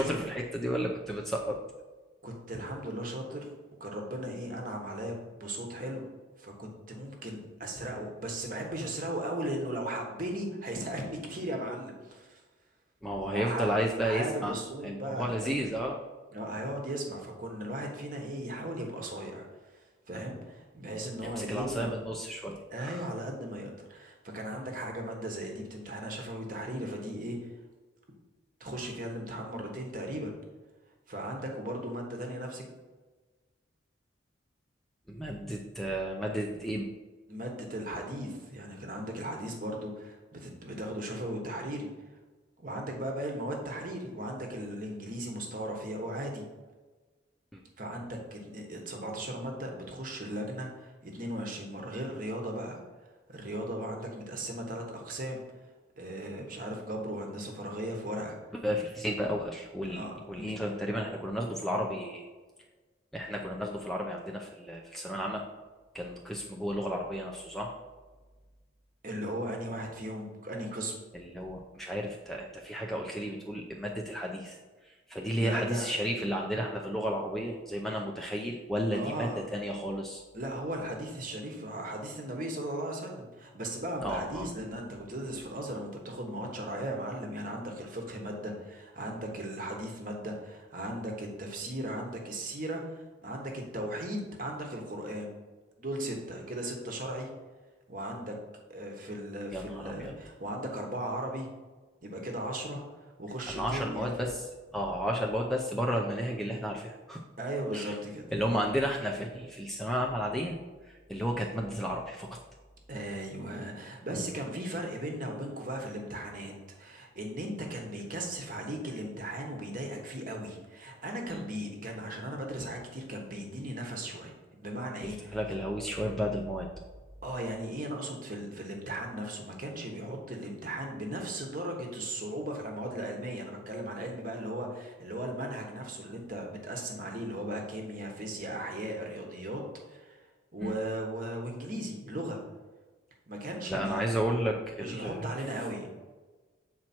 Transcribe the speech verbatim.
شاطر في الحتة دي ولا كنت بتسقط؟ كنت الحمد لله شاطر، وكان ربنا ايه انعم عليا بصوت حلو، فكنت ممكن اسرقه، بس ما بحبش اسرقه قوي لانه لو حبني هيساعدني كتير يا معلم. ما هو هيفضل بح- عايز بقى بحارب يسمع، الصوت الموضوع بقى، لذيذ فاهم؟ اه. آه، هيقعد يسمع، فكنا الواحد فينا ايه يحاول يبقى صايع، فاهم؟ بحيث ان هو يمسك العصاية من ايه، النص شوية. ايوه على قد ما يقدر. فكان عندك حاجه ماده زي دي بتمتحنها شفوي تحريري، فدي ايه تخش فيها الامتحان مرتين تقريبا. فعندك وبرضه ماده تانية نفس مادة آه، مادة ايه؟ ماده الحديث، يعني كان عندك الحديث برضه بتت- بتاخده شفوي وتحريري. وعندك بقى باقي المواد تحريري، وعندك الانجليزي مستوى رفيع وعادي. فعندك اتن- سبعتاشر ماده بتخش اللجنه اتنين وعشرين مره، غير الرياضه بقى. الرياضه بقى عندك متقسمه ثلاث اقسام، آه، مش عارف جبر وهندسه فراغيه في ورقه. بقى في ايه بقى وال وال- اه والايه طيب تقريبا احنا كنا بناخده في العربي. احنا كنا بناخده في العربي عندنا في ال- في الثانوية العامة. كان قسم جوه اللغة العربية نفسه صح؟ اللي هو انهي واحد فيهم انهي قسم؟ اللي هو مش عارف، انت انت في حاجة قلت لي بتقول مادة الحديث. فدي اللي هي لا الحديث ده الشريف اللي عندنا احنا في اللغة العربية زي ما انا متخيل، ولا دي مادة اه تانية خالص؟ لا هو الحديث الشريف حديث النبي صلى الله عليه وسلم، بس بقى اه اه. بحديث لان انت كنت تدرس في الازهر وانت بتاخد مواد شرعيه يا معلم. يعني عندك الفقه ماده، عندك الحديث ماده، عندك التفسير، عندك السيره، عندك التوحيد، عندك القران. دول ستة كده، ستة شرعي. وعندك آه، في ال يا في نهار ال ابيض. وعندك أربعة عربي، يبقى كده عشرة. وخش انا عشر كيمياء مواد في بس، اه عشر مواد بس بره المناهج اللي احنا عارفينها. ايوه بالظبط كده. اللي هم عندنا احنا في ال- في الثانوية العامة العادية، اللي هو كانت مادة العربي فقط. ايوه بس كان في فرق بيننا وبينكم بقى في الامتحانات، ان انت كان بيكثف عليك الامتحان وبيضايقك فيه قوي. انا كان بي كان عشان انا بدرس حاجات كتير كان بيديني نفس شويه. بمعنى ايه؟ بيفتح لك الهويس شوية في بعض المواد. اه يعني ايه انا اقصد في ال... في الامتحان نفسه ما كانش بيحط الامتحان بنفس درجه الصعوبه في المواد العلميه. انا بتكلم على العلم بقى، اللي هو اللي هو المنهج نفسه اللي انت بتقسم عليه، اللي هو بقى كيمياء فيزياء احياء رياضيات و... مم. و... وانجليزي لغه. ما كانش لا انا بي عايز اقول لك مش ال... بيحط علينا قوي.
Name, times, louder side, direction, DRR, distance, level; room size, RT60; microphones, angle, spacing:
voice 1, 0.0-1.6 13.0-14.5 14.8-16.0 21.2-23.1 35.1-36.9 47.5-47.6 58.6-62.3 63.1-65.4 65.9-67.7 71.1-74.6 75.1-80.2 84.0-84.5 99.5-100.1 103.5-104.4 104.7-107.2 107.7-108.0 108.3-110.5 110.8-112.3 121.3-121.4 125.3-126.7 140.6-140.7 143.7-145.3, equal, ahead, -1 dB, 0.5 m, -33 dB
voice 2, 2.2-3.5 3.8-6.0 6.4-12.4 13.2-13.8 14.0-15.6 16.3-21.9 22.7-27.5 28.6-30.3 31.1-32.6 37.3-41.9 42.6-46.4 47.8-52.8 53.3-55.4 56.0-58.3 59.8-60.6 69.0-71.0 75.4-75.9 78.9-79.4 80.3-95.3 95.8-97.3 97.9-98.3 98.7-101.5 102.0-102.8 103.2-104.3 107.4-108.2 108.5-108.6 112.9-116.5 116.8-125.4 127.2-139.6 139.9-140.2 140.5-142.4 143.3-144.0 144.8-146.0, right 1 dB, 45° right, 1 dB, 1.3 m, -37 dB
7.5 x 4.5 x 4.4 m, 1.3 s
head